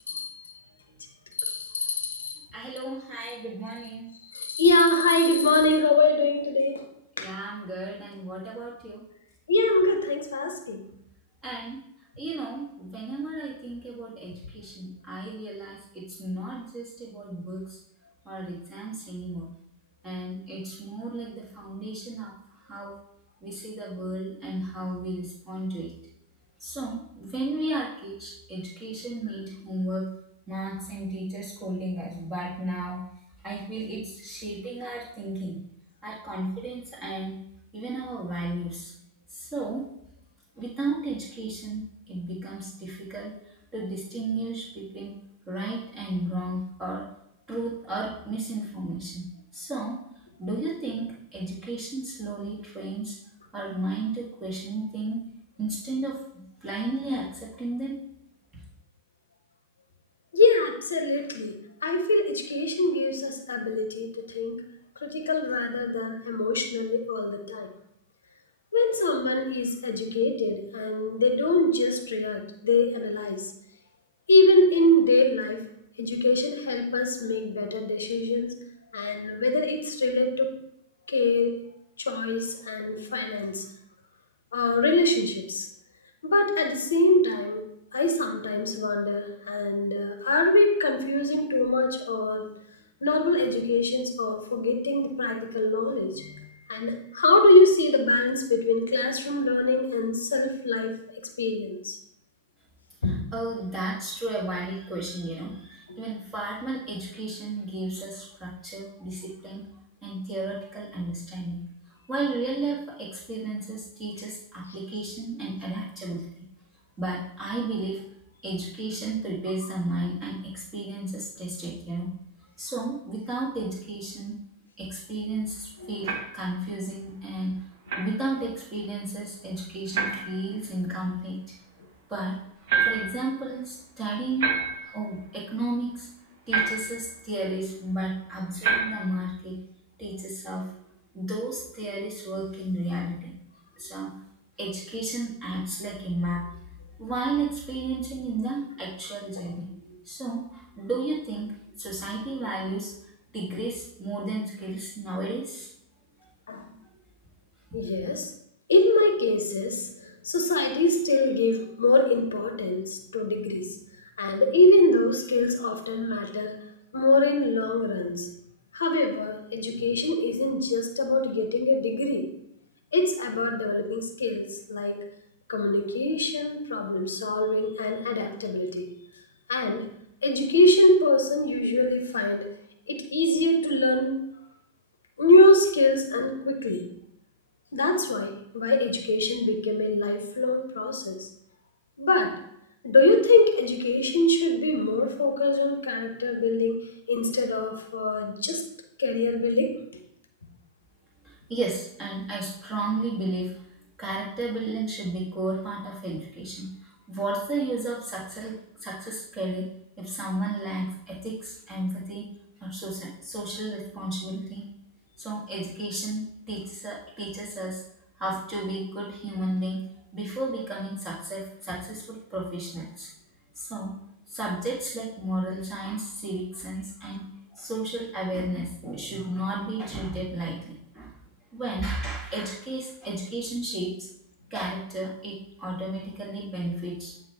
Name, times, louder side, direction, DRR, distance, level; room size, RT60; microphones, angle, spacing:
voice 1, 1.4-2.4 4.2-6.8 7.2-7.3 9.5-10.8 60.3-61.6 61.8-64.6 65.0-67.7 68.7-73.5 74.3-75.6 76.0-78.5 78.9-80.5 81.1-81.6 82.0-83.6 84.5-85.7 86.2-87.6 87.9-92.5 93.0-100.9 101.4-102.0 103.0-103.2 156.5-156.6 157.7-158.3 158.7-159.9 160.2-163.6 164.2-166.6 166.9-168.3 168.7-172.2 172.9-175.0 175.5-178.9 179.5-179.8 180.2-182.5 182.9-184.2 185.2-186.9 187.7-191.3 192.0-192.3 192.8-196.8 197.1-198.6 199.0-199.7, left 2 dB, 70° left, 7 dB, 0.9 m, -23 dB
voice 2, 2.5-4.1 7.2-9.0 11.4-11.8 12.2-17.8 18.3-19.5 20.0-22.3 22.6-22.9 23.4-25.9 26.6-30.0 30.5-33.0 33.4-35.6 36.0-37.4 37.7-38.9 39.3-39.8 40.6-43.3 43.7-45.1 45.5-47.0 47.5-49.2 49.5-50.0 50.4-53.2 53.5-55.2 55.6-56.2 56.6-58.0 103.0-109.6 110.0-111.6 112.1-116.3 117.0-118.0 118.4-122.1 122.6-124.3 124.8-131.4 132.1-132.4 132.8-134.5 134.9-136.1 136.5-139.6 140.0-140.7 141.1-143.3 143.8-144.1 144.6-146.6 147.0-151.5 151.8-152.9 153.3-155.7 201.2-203.6 204.0-208.5 208.8-209.7 210.0-212.2 212.6-214.6 215.2-217.8 218.2-219.8 220.1-223.1 223.6-223.9 224.3-227.2 227.5-231.2 231.5-234.1 234.5-237.1, right 2 dB, 20° right, -6 dB, 1.7 m, -33 dB
sound 1, 126.1-126.4 127.9-128.1 129.9-130.4 132.7-133.3 134.4-135.0 136.5-137.0 138.6-139.2, right 5 dB, 55° right, 1.0 m, -27 dB
9.1 x 3.3 x 4.5 m, 0.76 s
figure-of-eight pair, 90°, 0 cm